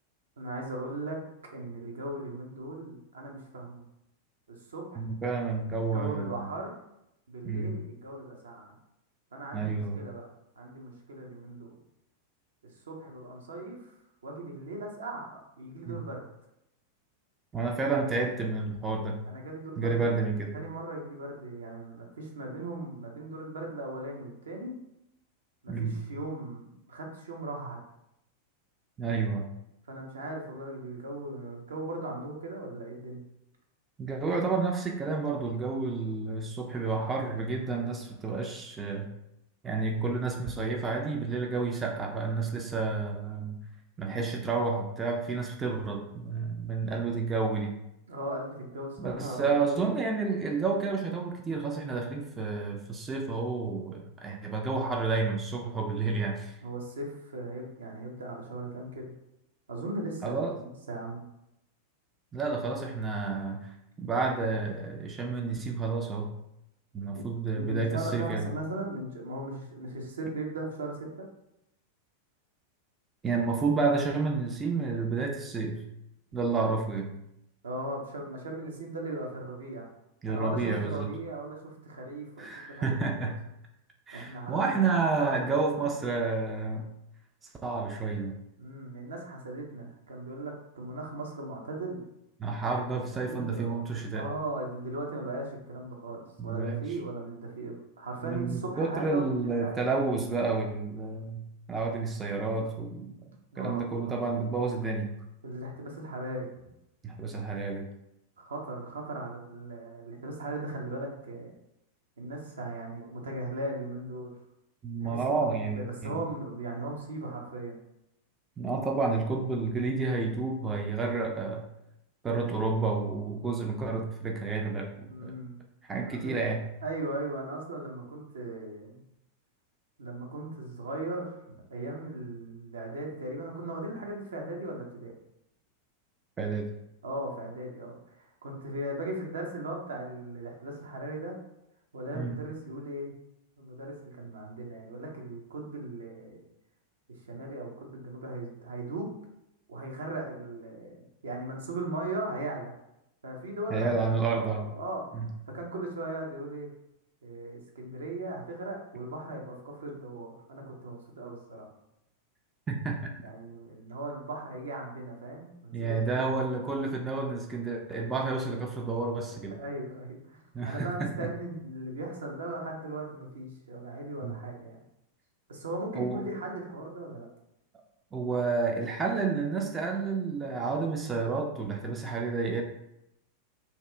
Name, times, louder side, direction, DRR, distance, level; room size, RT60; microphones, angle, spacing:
voice 1, 0.4-1.2 1.5-3.9 4.7-5.0 5.9-6.8 7.3-8.7 9.3-11.8 12.8-13.9 14.2-16.2 19.2-20.1 20.5-24.8 25.6-27.8 29.9-33.2 48.1-49.6 56.6-59.1 59.7-61.2 67.1-67.3 67.5-71.3 77.6-79.9 80.3-83.3 84.1-84.8 85.1-85.5 88.6-92.0 93.2-93.8 94.1-99.8 103.5-104.3 105.4-106.7 108.4-111.6 112.2-114.3 115.0-117.8 125.0-125.6 126.1-126.3 126.8-129.0 130.0-135.2 137.0-141.4 141.9-143.1 143.6-146.5 147.3-149.1 149.7-152.7 153.2-154.1 154.3-155.1 155.5-156.7 157.2-161.7 163.2-166.3 169.4-174.8 175.5-177.3, right 2 dB, 70° right, 0 dB, 0.6 m, -38 dB
voice 2, 5.0-6.5 7.4-7.7 9.5-10.0 15.9-16.0 17.5-19.2 19.8-20.5 25.7-26.0 29.0-29.5 34.0-39.1 39.6-43.6 44.0-47.7 49.0-56.6 60.2-60.5 62.3-66.3 66.9-68.5 73.2-75.8 76.3-77.1 80.2-81.1 82.4-83.4 84.1-86.9 87.6-88.4 92.4-94.3 96.4-96.8 98.2-101.4 101.7-105.1 107.0-107.9 114.8-116.2 118.6-121.7 122.2-125.3 125.9-126.6 136.4-136.7 142.1-142.4 153.7-154.6 155.1-155.3 162.7-163.1 165.7-169.6 170.5-171.3 174.2-174.4 175.9-176.2 178.1-182.6, right 4 dB, 20° right, 1 dB, 0.3 m, -30 dB
2.8 x 2.3 x 3.2 m, 0.84 s
figure-of-eight pair, 90°, 0 cm